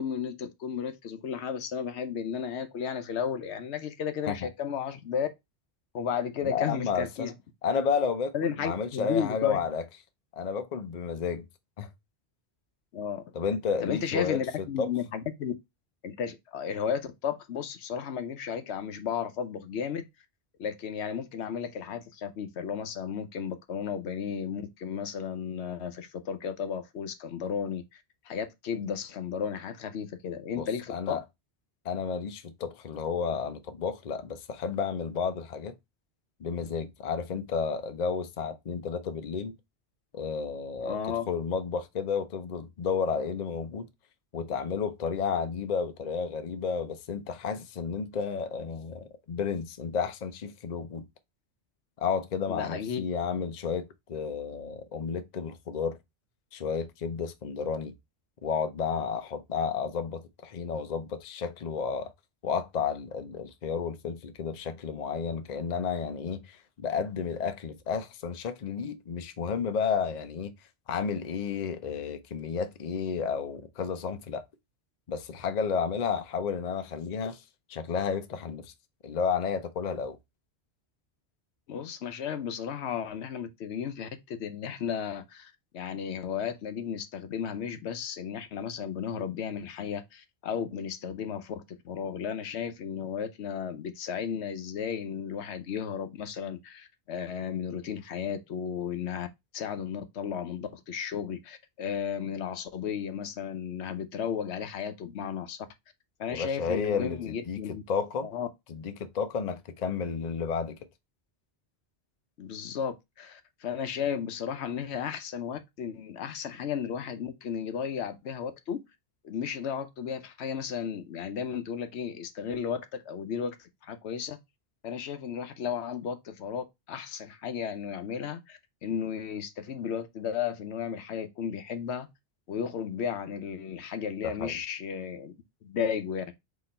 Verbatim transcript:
مهم ان انت تكون مركز وكل حاجه، بس انا بحب ان انا اكل يعني في الاول، يعني الاكل كده كده مش هيكمل عشر دقايق وبعد كده لا يا عم، كمل أصل تركيز. انا أنا بقى لو باكل لازم ما حاجه اعملش اي تشغيل حاجه مع طيب. الاكل. انا باكل بمزاج. اه. طب انت طب انت ليك شايف ان هوايات في الاكل من الطبخ؟ الحاجات اللي انت ش- آه، الهوايات الطبخ، بص بصراحه ما اكذبش عليك، انا مش بعرف اطبخ جامد، لكن يعني ممكن اعمل لك الحاجات الخفيفه اللي هو مثلا ممكن مكرونه وبانيه، ممكن مثلا آه، في الفطار كده طبق فول اسكندراني، حاجات كبده اسكندراني، حاجات خفيفه كده. انت ليك بص، في الطبخ؟ انا انا ماليش في الطبخ اللي هو انا طباخ، لا، بس احب اعمل بعض الحاجات بمزاج. عارف انت، جو الساعه اتنين تلاتة بالليل، آه اه. تدخل المطبخ كده وتفضل تدور على ايه اللي موجود وتعمله بطريقه عجيبه، بطريقه غريبه، بس انت حاسس ان انت آه برنس، انت احسن شيف في الوجود. اقعد كده ده مع حقيقي. نفسي اعمل شوية آه، اومليت بالخضار، شوية كبدة اسكندراني، واقعد بقى احط اظبط الطحينة واظبط الشكل وأ- واقطع ال- ال- الخيار والفلفل كده بشكل معين، كأن انا يعني ايه بقدم الاكل في احسن شكل ليه. مش مهم بقى يعني ايه عامل ايه، آه، كميات ايه او كذا صنف، لا، بس الحاجة اللي بعملها احاول ان انا اخليها شكلها يفتح النفس، اللي هو عينيا تاكلها الاول. بص انا شايف بصراحه ان احنا متفقين في حته ان احنا يعني هواياتنا دي بنستخدمها مش بس ان احنا مثلا بنهرب بيها من حاجه او بنستخدمها في وقت الفراغ، لا انا شايف ان هواياتنا بتساعدنا ازاي ان الواحد يهرب مثلا آه، من روتين حياته، انها تساعده انها تطلع من ضغط الشغل، آه، من العصبيه مثلا، انها بتروج عليه حياته بمعنى صح. فانا يا باشا، شايف ان هي اللي مهم تديك جدا. الطاقة اه. تديك الطاقة انك تكمل اللي بعد كده. بالظبط. فانا شايف بصراحه ان هي احسن وقت، إن احسن حاجه ان الواحد ممكن يضيع بيها وقته، مش يضيع وقته بيها في حاجه مثلا، يعني دايما تقول لك ايه، استغل وقتك او دير وقتك في حاجه كويسه. فانا شايف ان الواحد لو عنده وقت فراغ احسن حاجه انه يعملها انه يستفيد بالوقت ده في انه يعمل حاجه يكون بيحبها، ويخرج بيها عن الحاجه اللي ده هي حقيقي. مش بتضايقه يعني.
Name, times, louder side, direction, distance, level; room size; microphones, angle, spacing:
voice 1, 0.0-5.3 5.9-7.3 8.3-9.6 12.9-13.3 13.8-15.5 16.0-20.0 20.6-27.8 28.3-31.2 40.8-41.3 52.5-53.0 81.7-99.3 99.5-105.7 106.2-107.8 108.2-108.5 112.4-118.8 119.2-124.4 124.8-132.1 132.5-136.3, left 7 dB, 85° left, 0.9 m, -34 dB
voice 2, 6.4-7.3 7.6-9.8 10.4-11.5 11.8-11.9 13.3-14.4 14.8-14.9 30.6-31.2 31.8-35.7 36.4-39.6 40.1-41.0 41.3-43.9 44.3-51.0 52.0-56.0 56.5-57.9 58.4-62.1 62.4-70.5 70.9-74.4 75.1-77.4 77.7-78.7 79.0-80.2 106.3-108.3 108.7-110.8 134.2-134.6, left 6 dB, 45° left, 0.6 m, -32 dB
4.0 x 3.0 x 4.2 m
omnidirectional pair, 1.1 m